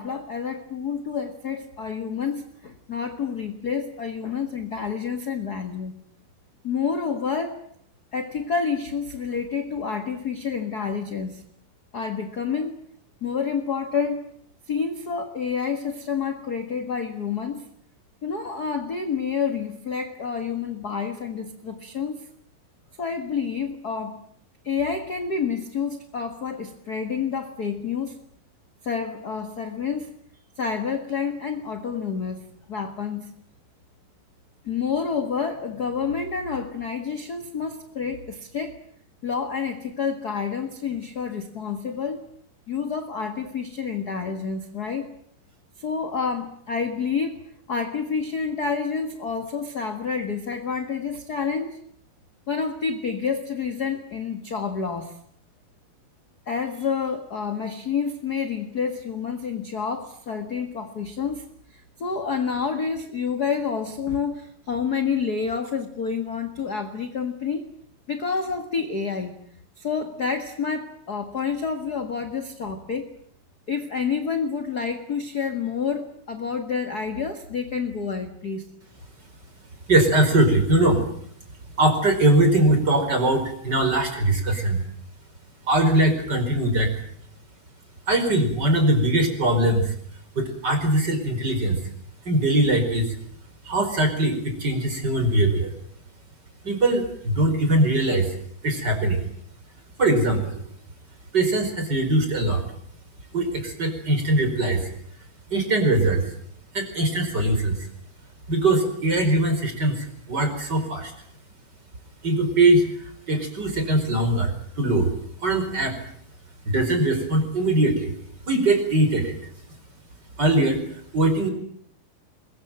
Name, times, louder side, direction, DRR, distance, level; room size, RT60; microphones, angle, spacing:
voice 1, 0.0-5.9 6.6-7.6 8.1-11.4 11.9-12.8 13.2-14.3 14.7-17.7 18.2-22.3 23.0-24.2 24.6-28.2 28.8-30.1 30.6-32.4 32.7-33.3 34.6-38.8 39.2-42.2 42.7-45.1 45.8-47.4 47.7-51.8 52.5-55.2 56.5-61.4 61.7-67.7 68.1-69.3 69.8-73.1 73.7-78.7, left 6 dB, 45° left, 7 dB, 1.3 m, -28 dB
voice 2, 79.9-81.0 81.8-84.8 85.7-86.9 88.1-89.9 90.4-91.8 92.3-93.2 93.7-95.7 96.6-98.4 98.6-99.2 100.0-100.6 101.3-102.6 103.3-104.9 105.5-106.2 106.7-107.8 108.5-111.1 112.2-112.9 113.3-115.1 115.4-116.0 116.7-118.1 118.5-119.4 120.4-121.5, right 1 dB, 25° right, 6 dB, 5.2 m, -21 dB
23.0 x 22.0 x 9.0 m, 0.65 s
omnidirectional pair, 4.4 m